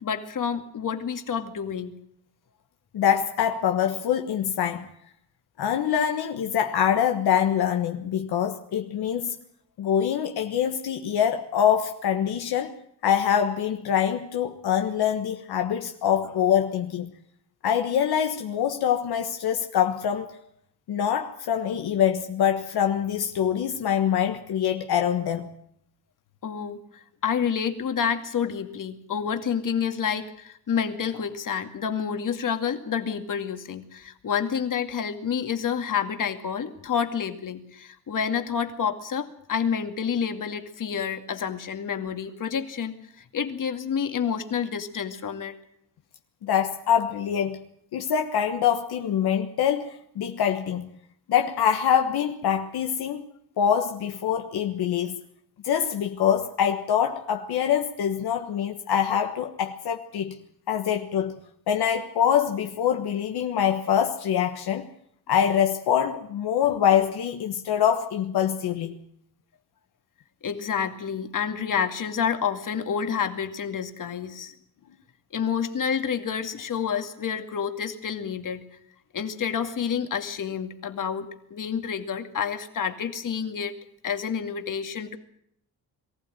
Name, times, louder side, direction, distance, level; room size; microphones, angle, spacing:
voice 1, 0.0-1.9 26.4-45.5 70.4-74.5 75.3-78.6 79.1-83.7 84.0-85.2, left 7 dB, 55° left, 2.4 m, -29 dB
voice 2, 2.9-4.8 5.6-9.3 9.8-12.7 13.0-17.1 17.6-20.3 20.9-25.5 46.4-47.6 47.9-50.9 51.3-53.2 53.6-55.2 55.6-60.4 60.7-61.4 61.7-64.9 65.3-69.0, left 9 dB, 85° left, 1.4 m, -24 dB
23.0 x 15.0 x 9.1 m
cardioid pair, 100°, 37 cm